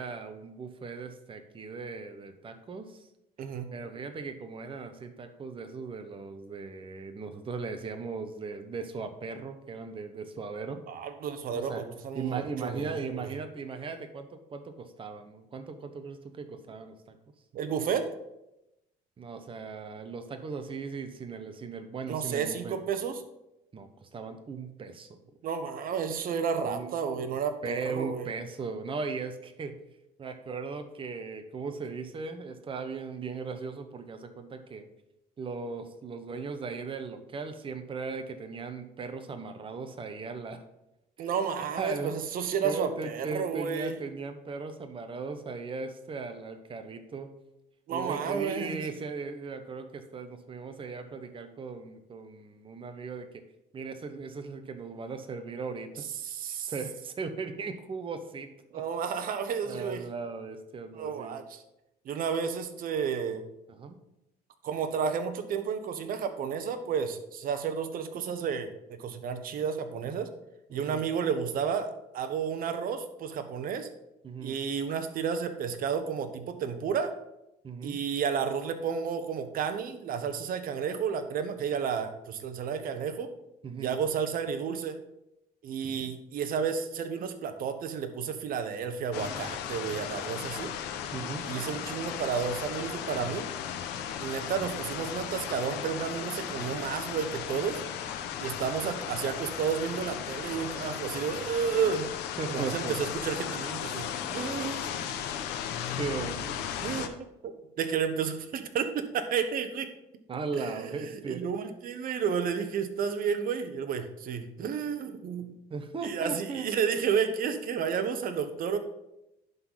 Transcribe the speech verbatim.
a un buffet este aquí de, de tacos, Ujú. pero fíjate que como eran así tacos de esos de los de, nosotros le decíamos de, de suaperro, que eran de, de suadero. Ah, los O suaderos me sea, gustan ima- imagina, mucho. imagínate, imagínate cuánto, cuánto costaban, ¿no? ¿Cuánto, cuánto crees tú que costaban los tacos? ¿El buffet? No, o sea, los tacos así, sí, sin el, sin el, bueno, No sin el sé, cinco buffet. pesos. No, costaban un peso, güey. No mames, eso era Un, rata, güey, no un, era pe- perro, un güey. peso. No, y es que me acuerdo que, ¿cómo se dice? Estaba bien, bien gracioso porque hace cuenta que los, los dueños de ahí del local siempre era de que tenían perros amarrados ahí a la... No mames, pues al- eso sí era su te- te- te- perro, tenía, güey. tenían perros amarrados ahí a este, al, al carrito. No Y, se, y, y mames. se- me acuerdo que hasta nos fuimos allá a platicar con, con un amigo de que, mira, ese, ese es el que nos van a servir ahorita. Se, se ve bien jugosito. No mames, A güey. la bestia, no, No sí. manches. Y una vez, este, Ajá. como trabajé mucho tiempo en cocina japonesa, pues sé hacer dos, tres cosas de, de cocinar chidas japonesas. Y a un Ujú, amigo le gustaba, hago un arroz, pues japonés, ujú, y unas tiras de pescado como tipo tempura. ujú, Y al arroz le pongo como cani, la salsa de cangrejo, la crema, que diga la, pues, la ensalada de cangrejo, y hago ujú. salsa agridulce. Y, y esa vez serví unos platotes y le puse Filadelfia, aguacate, güey, al arroz así. Y Ujú. hice un chingo para dos amigos y para mí. Y neta, nos pusimos un atascadón, pero un amigo se comió más, güey, que todos. Y estábamos a- así acostados viendo la tele y un trabajo así de... "Ugh". Y nomás empecé a escuchar que... De que le empezó a faltar el aire, güey. A la Y bestia. lo volteé, güey, y luego le dije, ¿estás bien, güey? Y el güey, sí. Y así, y le dije, güey, ¿quieres que vayamos al doctor?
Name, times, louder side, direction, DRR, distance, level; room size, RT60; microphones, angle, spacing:
voice 1, 0.0-3.1 3.7-10.8 11.6-11.8 12.1-17.2 19.2-22.8 23.7-25.3 26.6-27.2 27.6-29.8 30.2-34.9 35.4-40.6 41.2-41.3 41.8-42.2 42.6-47.3 47.9-53.3 53.7-56.1 56.5-58.8 59.6-61.4 63.7-64.0 70.7-71.0 74.2-74.6 77.6-78.0 83.6-84.0 85.9-86.0 91.1-91.4 102.4-103.0 105.9-106.6 110.3-111.4 115.7-116.7, right 4 dB, 30° right, 7 dB, 1.0 m, -38 dB
voice 2, 3.4-3.7 10.9-13.4 17.5-18.1 22.1-23.2 25.4-28.3 41.2-44.0 47.9-48.8 56.2-56.7 58.7-60.0 60.9-61.6 62.0-63.4 64.6-70.3 70.7-73.9 74.4-77.1 77.8-83.3 83.8-85.0 85.6-90.7 91.4-93.5 94.2-97.8 98.4-102.1 102.5-105.1 106.8-107.2 107.4-109.9 110.6-115.5 116.0-118.8, right 7 dB, 60° right, 8 dB, 1.0 m, -32 dB
sound 1, 89.1-107.1, left 9 dB, 90° left, 0.8 m, -36 dB
11.0 x 4.0 x 5.7 m, 0.88 s
cardioid pair, 110°, 17 cm